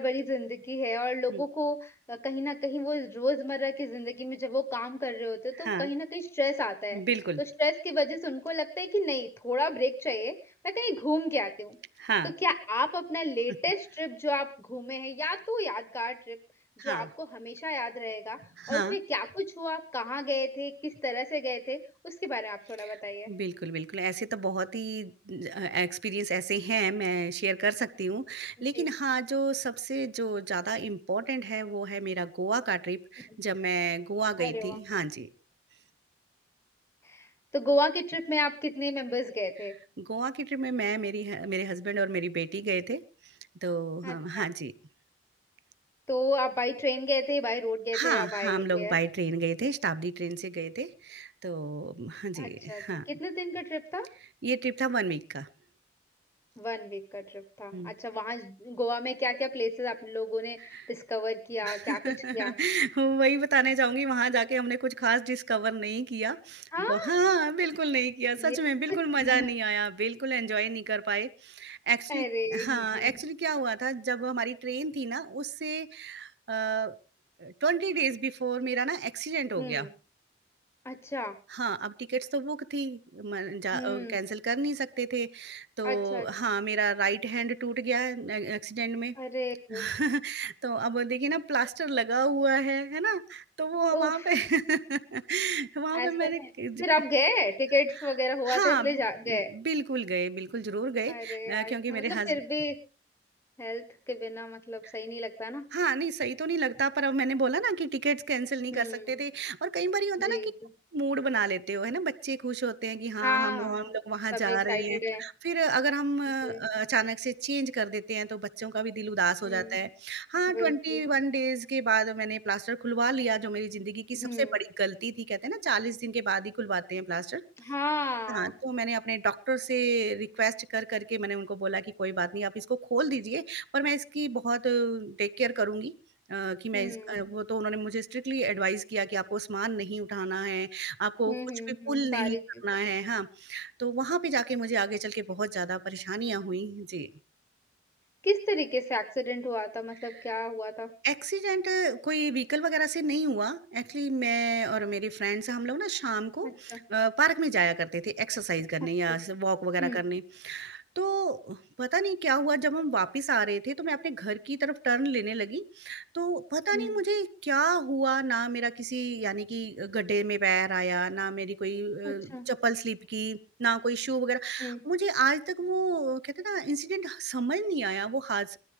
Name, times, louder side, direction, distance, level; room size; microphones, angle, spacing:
voice 1, 0.0-7.0 7.6-10.3 10.6-11.8 12.2-16.4 16.8-18.4 18.7-21.8 22.0-23.3 28.7-28.8 33.3-33.4 34.4-34.8 37.1-37.3 37.5-39.7 44.0-44.5 46.1-49.0 52.4-54.1 56.6-62.0 62.3-62.5 66.7-67.1 68.4-68.6 68.9-69.5 72.1-73.2 79.6-79.9 80.8-81.4 83.7-84.2 85.8-86.3 89.2-89.8 93.9-94.1 95.9-96.5 96.8-99.5 101.1-102.8 103.6-105.7 108.7-109.2 110.2-110.7 113.2-113.9 114.3-115.2 116.4-116.6 119.4-119.8 120.5-121.0 124.1-124.6 127.6-128.5 136.7-137.2 141.3-142.4 148.2-150.9 156.4-156.8 159.8-160.0 166.7-167.0 172.0-172.5 174.6-174.8, left 1 dB, 15° left, 1.3 m, -31 dB
voice 2, 5.6-5.9 6.9-7.4 12.0-12.3 16.8-17.1 18.6-19.0 22.9-23.0 23.3-35.3 40.0-43.0 43.6-44.7 47.9-53.0 54.4-55.5 57.7-57.9 60.7-60.8 61.6-72.3 72.5-77.0 77.4-79.9 81.5-89.1 89.7-96.8 98.5-98.9 99.3-102.4 104.8-104.9 105.7-110.5 110.9-127.4 128.3-135.9 136.3-141.4 141.7-142.4 142.6-147.1 150.1-150.2 151.0-178.6, right 4 dB, 70° right, 0.7 m, -30 dB
21.0 x 13.0 x 3.4 m
head